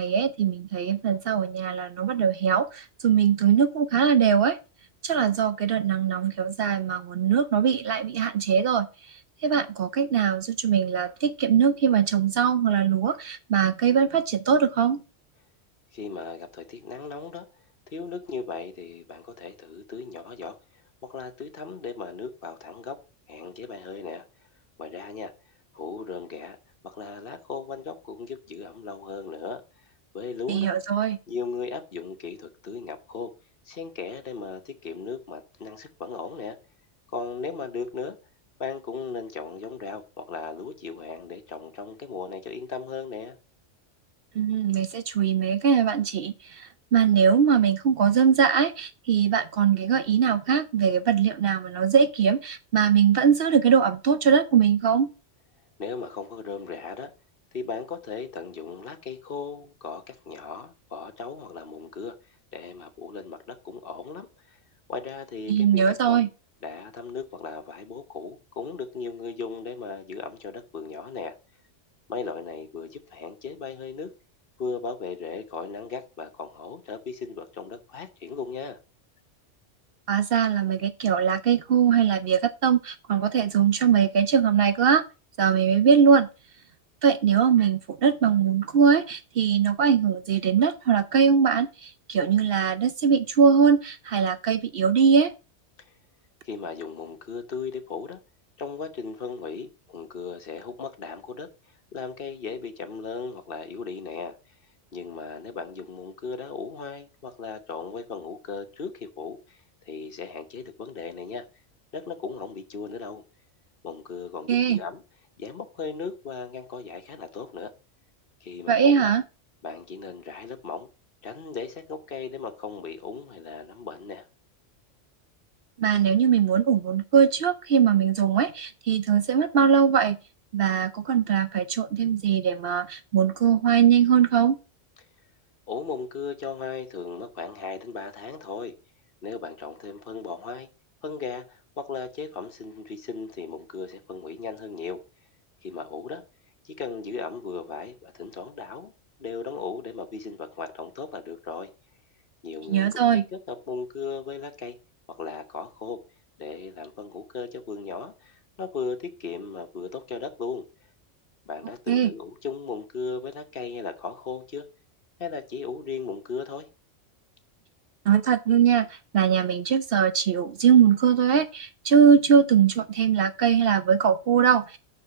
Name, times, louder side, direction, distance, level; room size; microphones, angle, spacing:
voice 1, 0.0-4.6 5.0-8.9 9.4-15.0 30.5-31.2 44.4-55.1 65.5-66.3 80.1-85.0 85.4-86.3 87.0-95.3 114.5-114.8 118.7-119.2 125.8-130.2 130.5-134.6 152.7-153.2 161.9-162.1 168.1-174.8, right 7 dB, 60° right, 0.7 m, -21 dB
voice 2, 15.9-17.5 17.9-20.6 21.0-23.0 23.3-24.2 24.8-25.3 25.7-26.6 26.8-29.6 30.1-30.7 31.3-33.3 33.7-36.6 37.1-38.2 38.6-43.4 55.8-57.1 57.5-62.1 62.5-64.3 64.9-66.2 66.6-71.4 72.1-74.1 74.6-78.8 96.4-98.2 98.6-101.5 101.9-104.4 104.9-109.6 109.8-111.5 111.9-113.2 113.8-115.0 115.4-117.7 118.4-119.1 119.6-120.9 121.2-124.3 135.7-138.7 139.2-140.7 141.0-145.0 145.6-146.2 146.6-148.9 149.2-151.7 152.4-154.8 155.1-156.0 156.4-160.6 161.5-164.7 165.2-166.7, left 5 dB, 50° left, 1.1 m, -36 dB
6.3 x 5.5 x 5.9 m
omnidirectional pair, 1.2 m